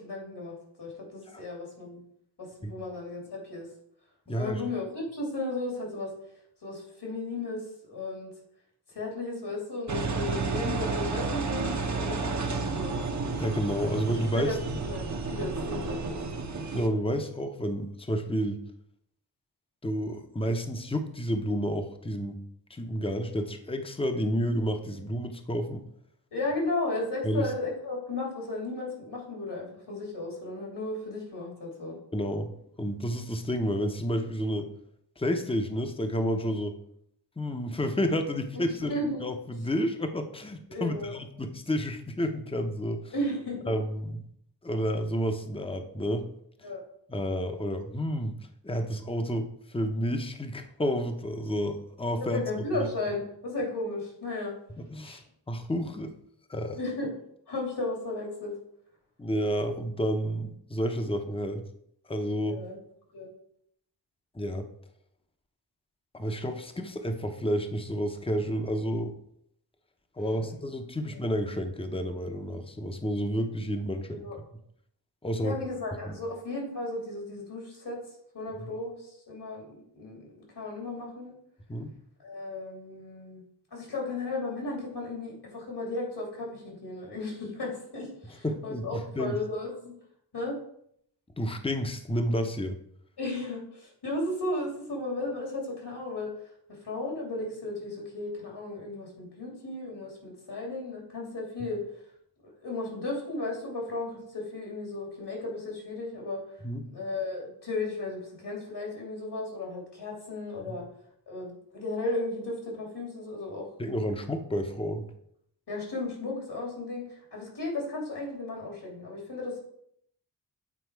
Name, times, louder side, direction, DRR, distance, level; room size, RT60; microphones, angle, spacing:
voice 1, 0.0-2.0 2.4-3.7 4.3-6.1 6.6-8.3 8.9-13.0 14.3-16.2 26.3-32.0 38.5-39.2 40.7-41.2 43.1-43.7 46.6-46.8 52.3-54.5 55.0-55.2 56.7-57.1 57.5-58.5 62.4-62.8 63.1-63.3 70.4-70.5 70.9-71.1 74.1-74.4 75.3-78.0 78.3-81.4 82.2-83.4 83.7-89.9 90.3-90.6 93.2-101.8 102.4-106.6 106.8-110.8 111.3-113.7 115.7-119.6, left 2 dB, 75° left, -2 dB, 3.1 m, -35 dB
voice 2, 4.3-4.6 13.4-14.8 16.7-18.6 19.8-22.4 22.7-25.8 27.2-27.5 32.1-32.5 32.8-34.7 35.2-36.8 37.4-43.1 43.7-44.2 44.6-46.3 47.1-48.4 48.6-52.4 52.7-52.9 54.8-56.1 56.5-56.8 59.2-61.6 62.1-62.6 64.3-64.7 66.1-69.1 70.2-74.2 75.2-75.5 76.1-76.2 81.7-81.9 88.4-89.4 91.4-92.8 106.6-106.8 110.7-110.8 113.8-115.1, equal, 15° left, 7 dB, 0.7 m, -30 dB
Engine, 9.9-16.9, right 4 dB, 45° right, 0.8 m, -31 dB
8.4 x 4.5 x 4.6 m, 0.71 s
wide cardioid pair, 95°, 41 cm